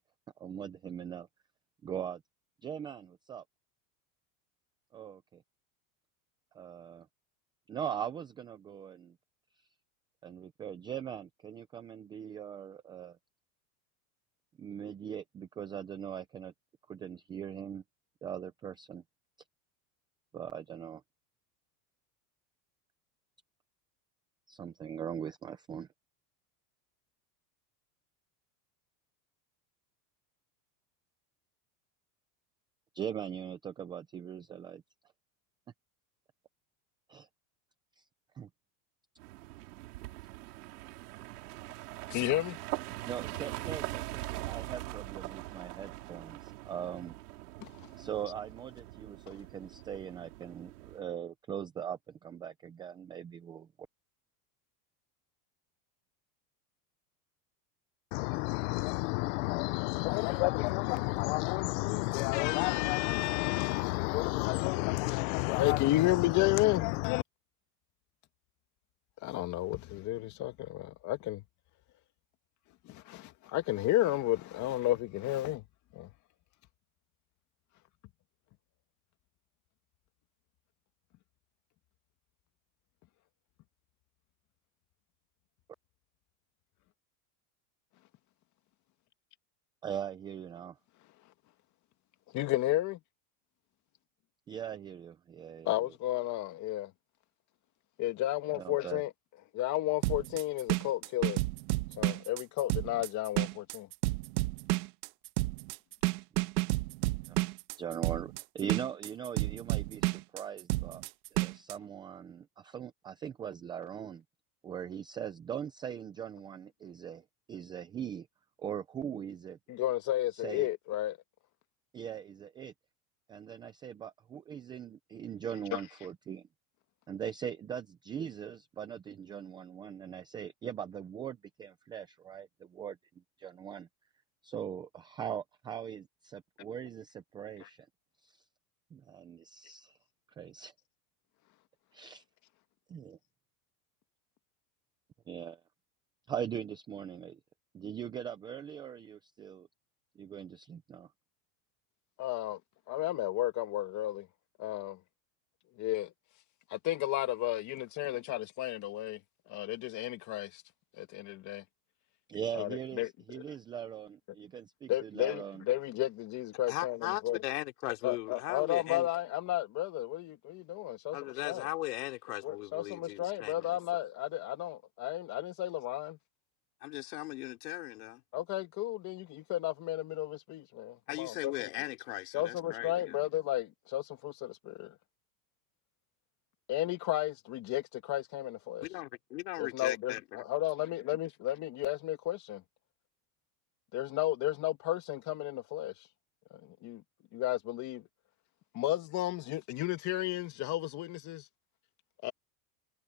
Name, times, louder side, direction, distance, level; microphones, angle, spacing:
voice 1, 0.4-1.3 1.8-2.2 2.6-3.4 4.9-5.4 6.5-7.1 7.7-9.2 10.2-13.2 14.6-16.5 16.9-17.8 18.2-19.0 20.3-21.0 24.5-25.9 32.9-34.8 37.1-37.3 38.0-38.1 38.3-38.5 43.1-47.1 48.0-53.7 89.8-90.8 94.5-95.9 98.5-99.0 107.3-107.4 107.8-111.0 111.3-114.2 114.6-118.3 118.6-119.6 120.3-120.7 121.9-122.7 123.3-126.4 127.1-133.0 133.4-133.9 134.4-137.9 138.2-138.4 138.9-140.0 140.4-140.7 141.9-142.2 142.9-143.2 145.3-145.6 146.3-147.4 147.7-149.7 150.2-151.1 162.3-165.7, right 9 dB, 10° right, 0.3 m, -41 dB
sound 1, 39.2-51.0, right 18 dB, 85° right, 4.9 m, -42 dB
voice 2, 42.1-42.6 47.6-47.7 60.1-60.4 62.3-64.1 65.5-66.9 69.2-71.4 72.9-75.6 76.0-76.1 92.3-93.0 95.7-96.9 98.0-99.1 99.5-101.4 102.0-103.9 119.7-121.2 137.6-137.7 152.2-152.6 152.9-154.3 154.6-155.0 155.8-156.1 156.7-159.2 159.5-160.6 161.0-161.6 162.5-163.1 163.3-163.4 164.9-167.4 168.0-171.7 172.4-176.2 178.3-181.7 182.3-184.9 186.7-188.9 189.6-192.6 193.9-195.9 196.8-197.0 197.3-198.0 198.7-201.4 202.2-202.3, left 15 dB, 40° left, 2.2 m, -33 dB
sound 2, 58.1-67.2, left 24 dB, 55° left, 0.7 m, -31 dB
sound 3, 100.0-111.7, right 21 dB, 65° right, 1.3 m, -31 dB
voice 3, 166.7-169.1 171.1-173.7 176.8-178.2 181.1-183.1 188.8-190.2, left 20 dB, 80° left, 3.5 m, -38 dB
supercardioid pair, 150°, 46 cm